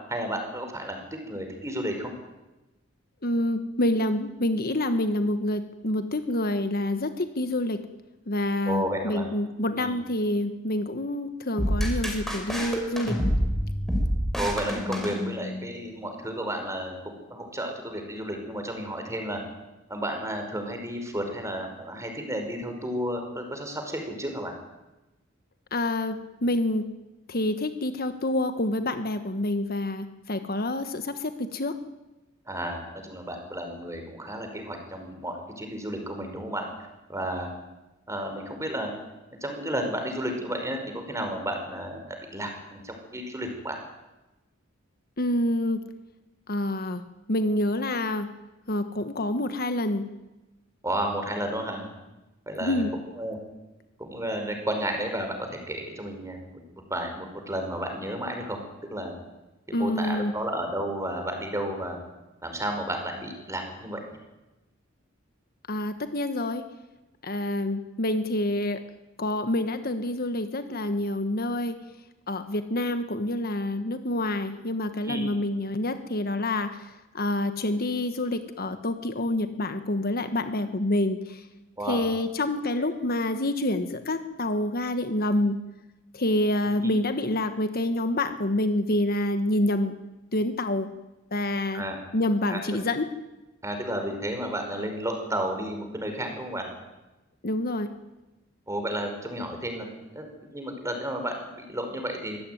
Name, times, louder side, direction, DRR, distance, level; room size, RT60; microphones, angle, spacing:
voice 1, 0.1-2.1 8.6-9.2 9.8-9.9 14.4-19.4 19.9-24.5 32.5-36.7 37.1-37.5 38.1-38.9 39.4-42.0 42.3-43.8 50.8-51.8 52.5-52.8 53.2-53.4 54.0-56.6 56.9-58.6 58.9-59.1 59.7-62.0 62.4-64.0 75.0-75.3 81.8-82.1 82.8-82.9 86.8-86.9 91.7-92.0 92.5-92.8 93.6-96.7 98.7-102.4, right 1 dB, 15° right, 4 dB, 5.3 m, -32 dB
voice 2, 3.2-7.9 8.3-13.2 25.7-26.9 27.3-31.8 45.2-45.9 46.5-47.0 47.3-48.3 48.7-50.1 52.6-52.9 59.7-60.3 65.7-66.7 67.2-68.9 69.2-71.8 72.3-76.9 77.1-81.4 81.9-85.6 86.1-89.9 90.3-90.9 91.3-91.8 92.1-93.1 97.4-97.9, left 1 dB, 50° left, 9 dB, 1.4 m, -27 dB
sound 1, 11.6-15.7, equal, ahead, 5.4 m, -27 dB
24.5 x 16.5 x 9.5 m, 1.0 s
head